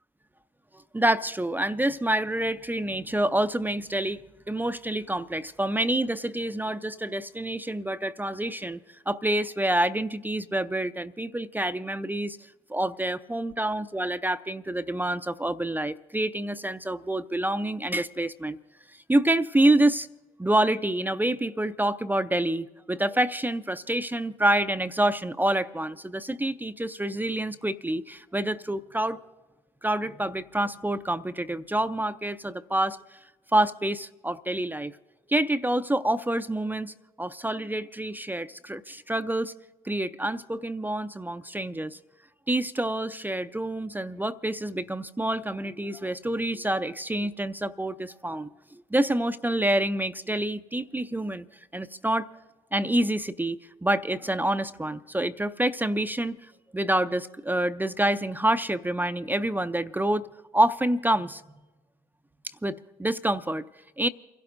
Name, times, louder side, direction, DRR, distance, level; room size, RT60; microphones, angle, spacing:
voice 1, 0.7-4.2 4.5-8.8 9.1-12.4 12.7-18.6 19.1-20.1 20.4-29.2 29.8-33.2 33.5-35.0 35.3-39.5 39.8-42.0 42.5-51.5 51.7-52.3 52.7-56.4 56.7-60.3 60.5-61.4 62.6-63.7 64.0-64.1, right 1 dB, 10° right, 11 dB, 0.6 m, -27 dB
29.5 x 12.0 x 2.6 m, 1.1 s
hypercardioid pair, 50°, 19 cm